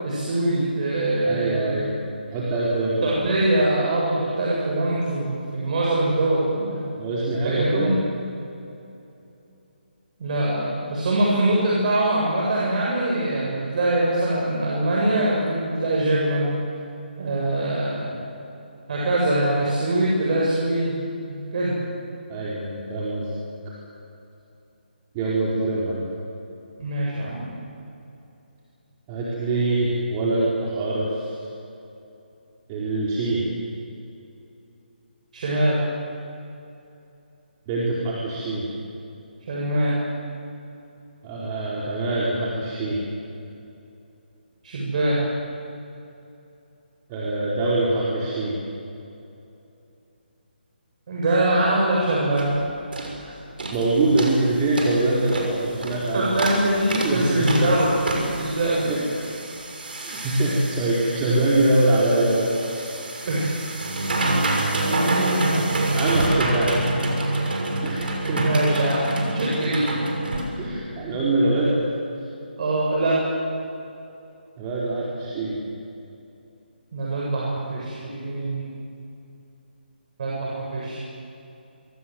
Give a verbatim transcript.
السويد ايوه آه، ايوه، حط الف واحد كده. السعودية اه بنحط ألف وواحد في في معظم الدول آه، هو اسمه حاجه كده. فاكرهم؟ لا لا، بس هم في النطق بتاعهم عامة يعني يعني تلاقي مثلا ألمانيا تلاقي جيرمان، آه هكذا يعني السويد تلاقي سويد كده. ايوه ايوه فاهم قصدي. يلا دور يا معلم. ماشي يا عم. هات لي ولد بحرف الشين. شهاب. بنت بحرف الشين. شيماء. آه جمال بحرف الشين. شباك. آه دولة بحرف الشين. جامعة ولا شغال؟ موجودة في فين دولات سمعت عنها. شغال دي بس مش دولة، مش دولة. طيب شغال دولة على عم احتمال. ماشي يا عم. شكرا. احنا قلنا جمال. اه لا. جمال بحرف الشين. نبات بحرف الشين. نبات بحرف الشين.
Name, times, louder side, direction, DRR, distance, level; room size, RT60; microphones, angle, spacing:
voice 1, 0.0-1.8 3.0-6.8 7.4-7.9 10.2-16.6 17.2-18.3 18.9-21.0 21.3-21.8 26.8-27.5 35.3-35.8 39.5-40.0 44.6-45.2 51.1-52.5 53.2-53.3 56.1-58.0 58.4-58.9 63.3-63.6 63.8-64.1 64.7-65.5 68.3-69.9 72.6-73.2 76.9-78.7 80.2-81.0, right 1 dB, 45° right, -5 dB, 7.5 m, -23 dB
voice 2, 1.3-1.9 2.3-3.2 7.0-8.0 22.3-23.3 25.1-26.0 29.1-31.3 32.7-33.5 37.7-38.6 41.2-43.0 47.1-48.6 53.7-56.3 57.0-57.7 58.9-59.0 60.0-62.8 63.1-63.2 65.9-66.8 67.8-68.5 70.6-71.7 74.6-75.6, right 2 dB, 25° right, -6 dB, 4.7 m, -24 dB
sound 1, 52.0-52.1 52.4-52.6 52.9-53.2 53.6-53.8 54.2-70.4, right 2 dB, 65° right, 6.6 m, -27 dB
25.0 x 24.5 x 8.0 m, 2.7 s
figure-of-eight pair, 150°, 6 cm